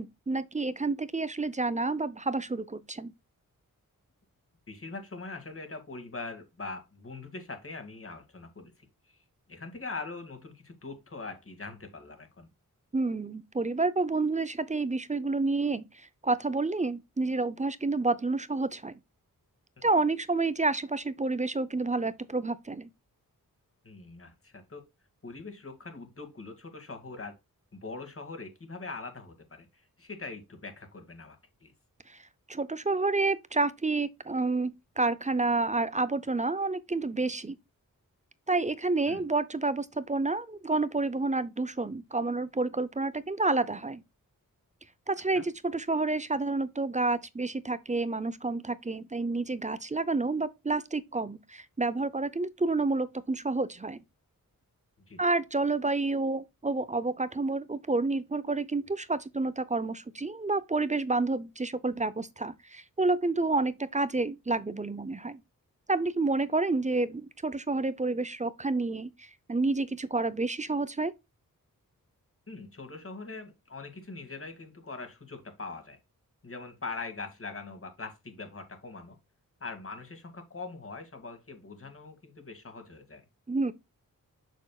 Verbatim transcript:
নাকি এখান থেকেই আসলে জানা বা ভাবা শুরু করছেন? বেশিরভাগ সময় আসলে এটা পরিবার বা বন্ধুদের সাথে আমি আলোচনা করেছি। এখান থেকে আরো নতুন কিছু তথ্য আর কি জানতে পারলাম এখন। হুম, পরিবার বা বন্ধুদের সাথে এই বিষয়গুলো নিয়ে কথা বললে নিজের অভ্যাস কিন্তু বদলানো সহজ হয়। এটা অনেক সময় এই যে আশেপাশের পরিবেশেও কিন্তু ভালো একটা প্রভাব ফেলে। হুম, আচ্ছা। তো পরিবেশ রক্ষার উদ্যোগগুলো ছোট শহর আর বড় শহরে কিভাবে আলাদা হতে পারে? সেটা একটু ব্যাখ্যা করবেন আমাকে প্লিজ। ছোট শহরে ট্রাফিক, উম, কারখানা আর আবর্জনা অনেক কিন্তু বেশি। তাই এখানে হুম, বর্জ্য ব্যবস্থাপনা, গণপরিবহন আর দূষণ কমানোর পরিকল্পনাটা কিন্তু আলাদা হয়। তাছাড়া আচ্ছা। এই যে ছোট শহরে সাধারণত গাছ বেশি থাকে, মানুষ কম থাকে, তাই নিজে গাছ লাগানো বা প্লাস্টিক কম ব্যবহার করা কিন্তু তুলনামূলক তখন সহজ হয়। জি। আর জলবায়ু ও অবকাঠামোর উপর নির্ভর করে কিন্তু সচেতনতা কর্মসূচি বা পরিবেশ বান্ধব যে সকল ব্যবস্থা, এগুলো কিন্তু অনেকটা কাজে লাগবে বলে মনে হয়। আপনি কি মনে করেন যে ছোট শহরে পরিবেশ রক্ষা নিয়ে নিজে কিছু করা বেশি সহজ হয়? হুম, ছোট শহরে অনেক কিছু নিজেরাই কিন্তু করার সুযোগটা পাওয়া যায়। যেমন পাড়ায় গাছ লাগানো বা প্লাস্টিক ব্যবহারটা কমানো। আর মানুষের সংখ্যা কম হওয়ায় সবাইকে বোঝানোও কিন্তু বেশ সহজ হয়ে যায়। হুম,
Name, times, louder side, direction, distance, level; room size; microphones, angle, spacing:
voice 1, 0.0-3.1 12.9-18.9 19.8-22.9 32.1-32.2 32.5-37.6 38.5-44.0 45.1-54.0 55.2-65.4 65.9-71.1 83.5-83.7, right 3 dB, 20° right, 0.6 m, -29 dB
voice 2, 4.7-8.7 9.1-9.2 9.5-12.5 23.8-24.8 25.2-27.3 27.7-31.7 39.1-39.2 45.3-45.4 55.1-55.2 72.5-76.0 76.4-79.2 79.6-83.2, left 3 dB, 40° left, 2.1 m, -42 dB
6.8 x 6.4 x 2.3 m
wide cardioid pair, 95°, 34 cm